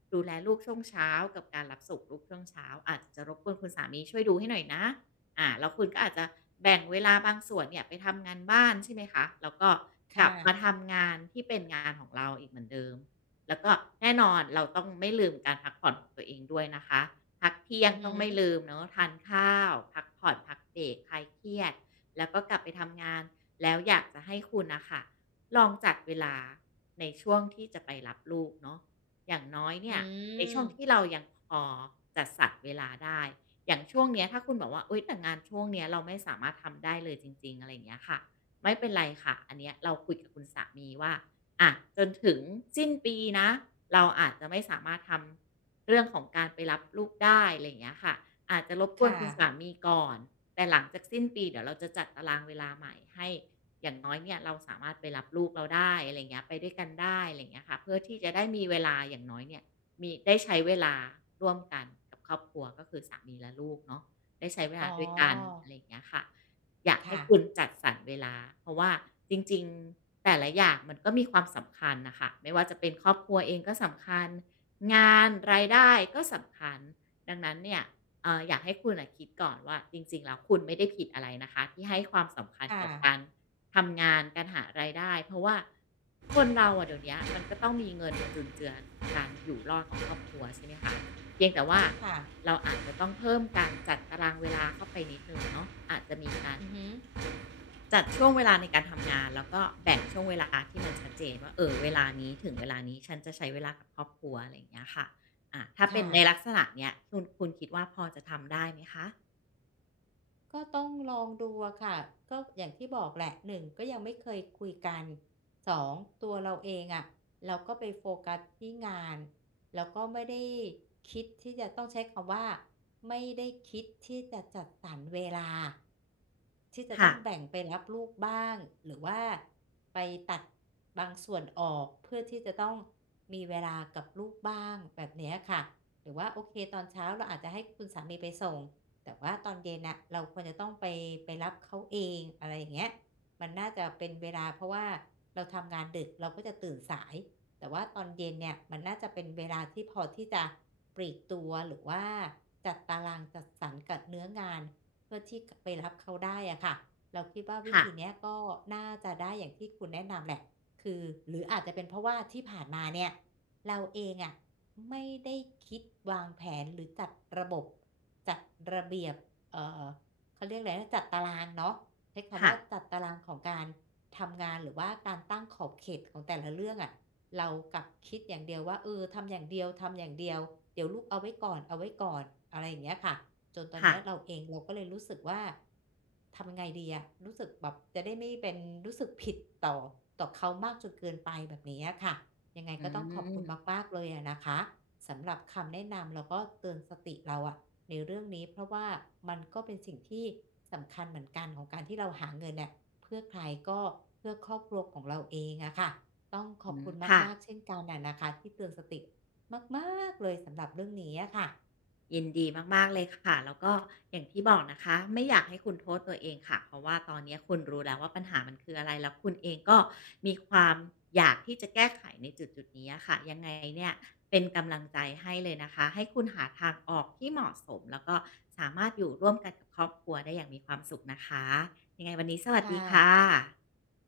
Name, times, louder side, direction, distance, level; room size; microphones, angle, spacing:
voice 1, 0.1-4.9 5.4-6.3 6.6-9.8 10.2-13.0 13.5-15.6 15.8-16.0 16.3-17.1 17.4-20.4 20.8-21.7 22.2-23.3 23.6-25.0 25.5-26.5 27.0-28.8 29.3-30.1 30.4-31.2 31.5-31.9 32.2-33.3 33.7-38.2 38.6-40.0 40.4-41.2 41.6-43.6 43.9-45.3 45.9-48.2 48.5-50.3 50.6-53.4 53.8-59.6 60.0-61.1 61.4-61.9 62.3-64.0 64.4-66.2 66.8-69.0 69.3-69.9 70.2-74.4 74.8-76.9 77.3-77.9 78.2-79.1 79.4-82.7 83.0-83.2 83.7-85.6 86.3-88.8 89.1-89.8 90.3-91.0 91.4-91.9 92.4-96.6 97.9-100.9 101.2-103.7 104.2-105.1 105.5-109.1 126.9-127.1 157.7-157.9 172.4-172.5 183.8-184.0 192.8-193.5 206.7-207.3 212.1-213.9 214.1-222.3 222.7-223.9 224.3-228.2 228.6-229.4 229.8-231.7 232.0-233.5, left 7 dB, 45° left, 0.5 m, -30 dB
voice 2, 10.1-10.5 17.9-18.4 29.9-30.7 49.0-49.3 64.8-65.6 67.0-67.3 82.7-83.0 91.7-92.2 96.6-97.0 105.9-106.2 110.5-115.2 115.7-117.0 117.4-119.3 119.7-120.7 121.0-122.6 123.0-125.7 126.7-129.4 129.9-130.4 130.9-132.8 133.3-135.6 136.1-138.7 139.1-142.9 143.4-145.0 145.4-147.2 147.6-149.7 149.9-150.5 151.0-152.3 152.6-154.7 155.1-155.4 155.6-156.8 157.1-159.5 159.8-160.4 160.8-163.1 163.6-164.3 164.8-165.8 166.0-167.6 168.3-169.1 169.5-169.9 170.4-171.8 172.3-173.7 174.1-176.9 177.3-180.5 180.8-183.2 183.5-185.5 186.3-189.3 189.6-189.9 190.2-192.2 192.5-194.7 195.1-197.5 197.9-200.3 200.7-202.7 203.1-203.9 204.2-205.9 206.3-208.3 208.6-209.0 209.5-211.5 232.6-233.0, right 3 dB, 30° right, 1.0 m, -39 dB
sound 1, 86.2-102.6, right 5 dB, 60° right, 0.6 m, -42 dB
13.5 x 6.2 x 3.0 m
head